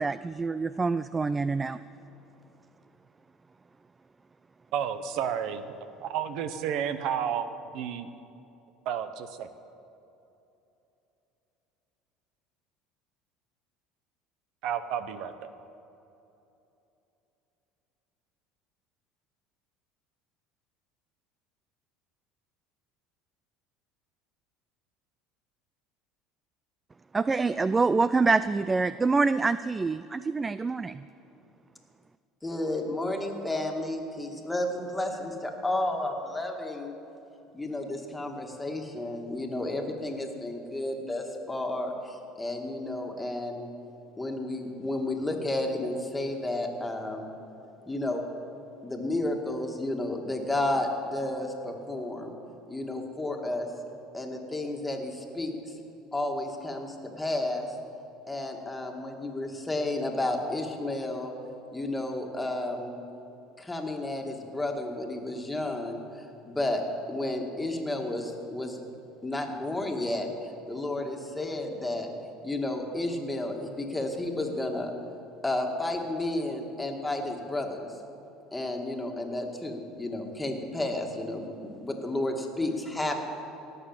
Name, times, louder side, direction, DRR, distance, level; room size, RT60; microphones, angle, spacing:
voice 1, 0.0-1.8 27.1-31.0, right 4 dB, 20° right, 15 dB, 0.3 m, -26 dB
voice 2, 4.7-5.6 6.0-7.5 7.7-8.1 8.9-9.5 14.6-15.5, right 8 dB, 65° right, 11 dB, 0.8 m, -31 dB
voice 3, 32.4-36.9 37.5-43.7 44.2-47.3 47.9-48.2 48.8-52.4 52.7-53.7 54.1-55.5 56.1-57.7 58.3-61.3 61.7-63.0 63.6-66.8 67.1-68.8 69.2-72.1 72.4-74.9 75.4-77.9 78.5-83.2, left 1 dB, 10° left, 2 dB, 2.1 m, -32 dB
17.5 x 6.8 x 7.3 m, 2.9 s
supercardioid pair, 85°, 0 cm